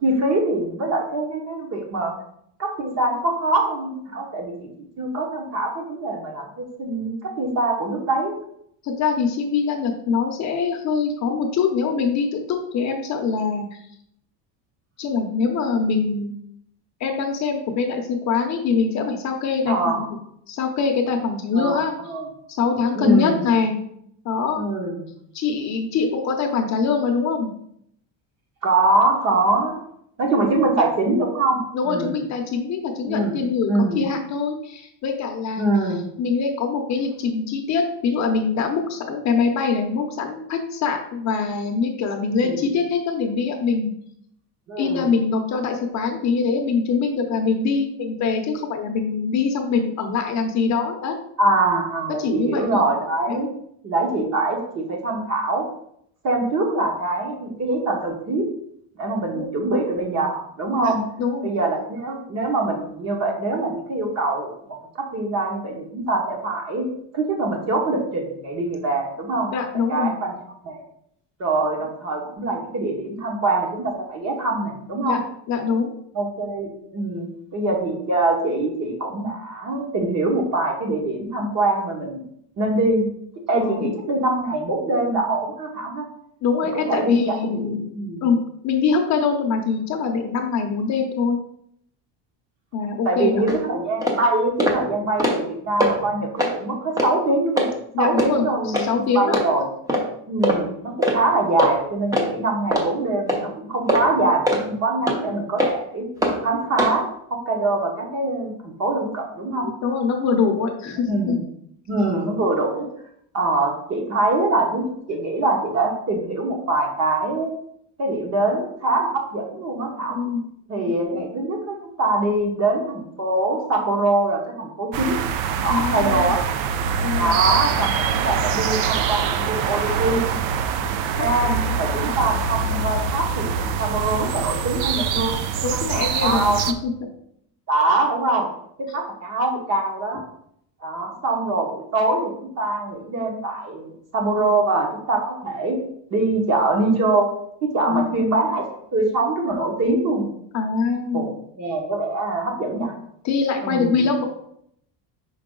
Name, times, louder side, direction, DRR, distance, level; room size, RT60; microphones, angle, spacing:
voice 1, 0.0-2.1 2.6-4.7 5.0-8.4 19.7-20.1 21.5-22.2 23.0-23.4 24.5-25.0 28.6-29.8 30.2-31.6 31.9-32.1 33.1-33.4 33.7-34.0 35.6-36.1 42.3-42.6 44.7-45.0 51.4-53.5 53.8-55.7 56.2-58.5 59.0-61.0 61.4-66.9 67.1-69.5 69.9-70.3 70.6-70.8 71.4-75.2 76.1-82.2 82.6-83.1 83.5-86.1 86.9-88.2 93.0-97.6 98.0-99.7 100.3-106.1 106.4-109.7 111.0-111.4 111.9-112.9 113.3-117.5 118.0-120.2 120.7-125.2 125.6-126.4 127.2-130.3 131.2-131.5 131.8-135.4 135.7-136.6 137.7-138.5 138.8-140.2 140.8-145.8 146.1-147.3 147.6-148.6 148.9-150.2 151.1-151.3 151.6-152.9 153.6-153.9, right 2 dB, 35° right, 2 dB, 1.2 m, -23 dB
voice 2, 8.8-13.6 15.0-16.3 17.0-20.0 20.5-21.9 22.6-23.8 24.2-24.6 25.3-27.5 31.7-35.7 36.2-43.9 44.8-51.2 52.2-52.8 53.3-53.4 59.3-59.4 60.8-61.5 69.5-70.1 75.1-75.2 75.5-75.9 83.5-83.9 86.4-87.9 88.2-91.4 92.7-93.4 97.9-99.4 109.6-111.4 120.1-120.5 121.1-121.2 125.7-126.3 127.0-127.4 131.2-131.6 135.6-136.5 136.8-137.1 147.9-148.1 150.5-151.3 153.2-154.2, left 5 dB, 40° left, 4 dB, 0.7 m, -23 dB
sound 1, 93.5-93.6 94.0-94.2 94.6-94.8 95.1-95.5 95.8-95.9 96.4-96.5 97.0-97.1 97.6-97.7 98.2-98.3 98.7-98.9 99.3-99.4 99.9-100.1 100.4-100.6 101.0-101.2 101.6-101.7 102.1-102.3 102.7-102.9 103.3-103.4 103.9-104.1 104.5-104.6 105.1-105.2 105.6-105.7 106.2-106.3 106.8-106.9, equal, 10° right, 0.6 m, -21 dB
sound 2, 124.9-136.7, right 6 dB, 85° right, 0.7 m, -24 dB
5.3 x 4.8 x 3.7 m, 0.70 s
cardioid pair, 175°, 45 cm